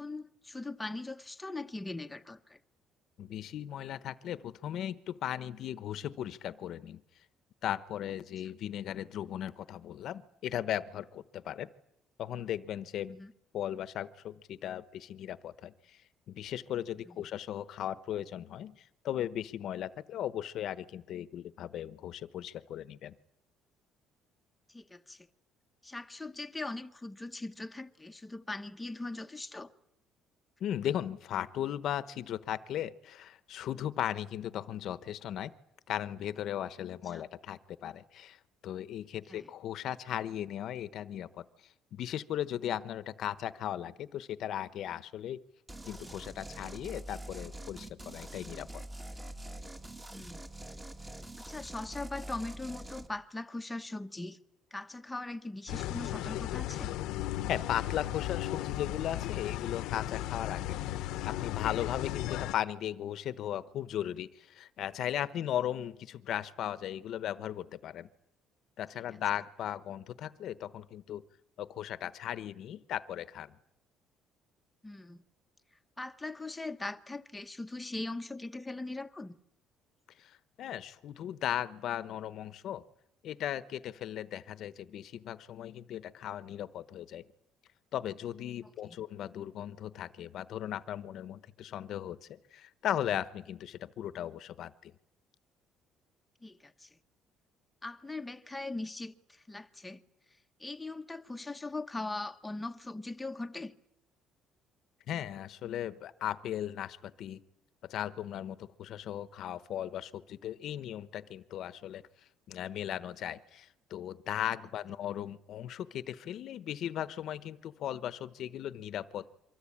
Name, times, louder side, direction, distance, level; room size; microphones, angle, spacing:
voice 1, 0.0-2.6 13.1-13.3 17.1-17.2 24.7-25.3 25.8-29.7 37.1-37.2 39.3-39.5 50.1-50.5 51.5-54.4 54.7-57.0 69.1-69.2 74.8-75.2 76.0-79.4 88.9-89.0 96.4-97.0 97.8-100.0 100.6-103.7, left 2 dB, 10° left, 1.1 m, -40 dB
voice 2, 3.2-7.0 7.6-11.7 12.2-13.2 13.5-16.0 16.3-23.1 30.6-35.5 35.9-45.4 45.8-48.8 57.5-60.8 61.2-68.1 68.8-71.2 71.6-73.5 80.2-82.8 83.2-87.2 87.9-94.9 105.1-107.4 107.8-112.0 112.5-119.3, left 11 dB, 55° left, 1.0 m, -37 dB
sound 1, 45.7-53.1, right 1 dB, 15° right, 2.1 m, -45 dB
sound 2, 55.7-62.5, left 13 dB, 80° left, 1.0 m, -35 dB
27.5 x 24.5 x 8.7 m
cardioid pair, 150°, 0 cm